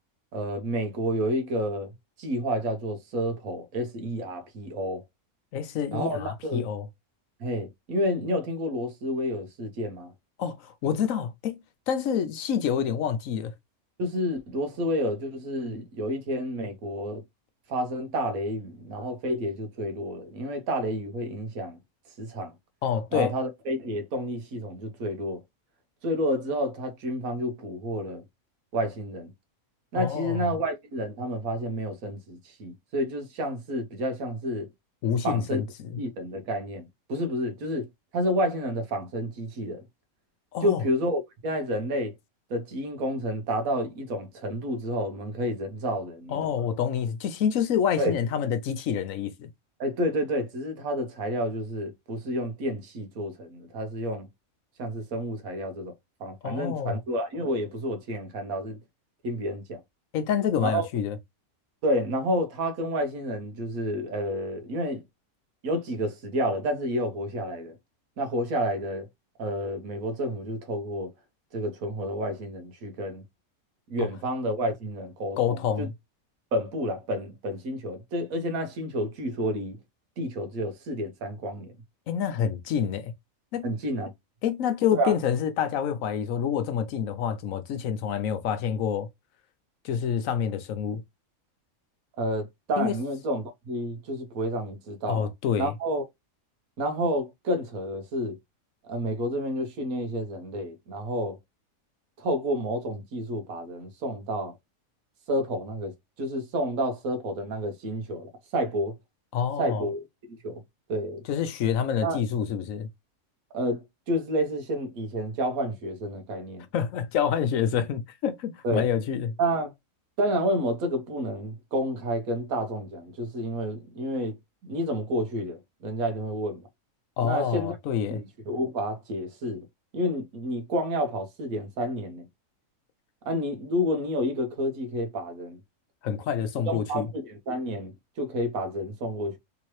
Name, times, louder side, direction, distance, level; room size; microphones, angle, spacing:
voice 1, 0.3-1.9 2.2-5.0 5.9-6.7 7.4-10.1 14.0-17.2 17.7-21.8 22.2-22.5 23.1-25.4 26.0-28.2 28.7-29.3 29.9-34.7 35.2-35.6 36.0-37.9 38.1-39.8 40.6-42.1 42.5-46.7 48.0-48.2 49.8-54.3 54.8-55.9 56.2-58.8 59.2-59.8 60.6-60.9 61.8-65.0 65.6-67.7 68.2-69.1 69.4-71.1 71.5-73.2 73.9-75.9 76.5-79.8 80.2-81.7 83.6-84.1 84.9-85.1 92.2-95.3 95.6-96.0 96.8-98.4 98.9-101.4 102.2-104.6 105.3-109.0 109.6-110.1 110.4-110.6 110.9-111.2 112.0-112.2 113.5-116.6 118.6-118.9 119.4-119.7 120.2-124.4 124.7-126.7 127.2-127.8 128.1-129.6 129.9-132.3 133.2-135.6 136.7-139.4, equal, 75° right, 1.4 m, -30 dB
voice 2, 5.5-6.9 10.4-11.6 11.9-13.5 22.8-23.3 29.9-30.5 35.0-35.9 40.5-40.8 46.3-49.5 56.4-57.0 60.1-61.2 75.4-75.9 82.1-83.1 83.5-83.7 84.4-89.1 89.8-91.0 92.8-92.9 95.1-95.7 109.3-109.8 111.3-112.9 116.7-119.3 127.2-128.2 136.0-137.1, left 8 dB, 70° left, 1.0 m, -27 dB
3.5 x 2.9 x 3.1 m
omnidirectional pair, 1.5 m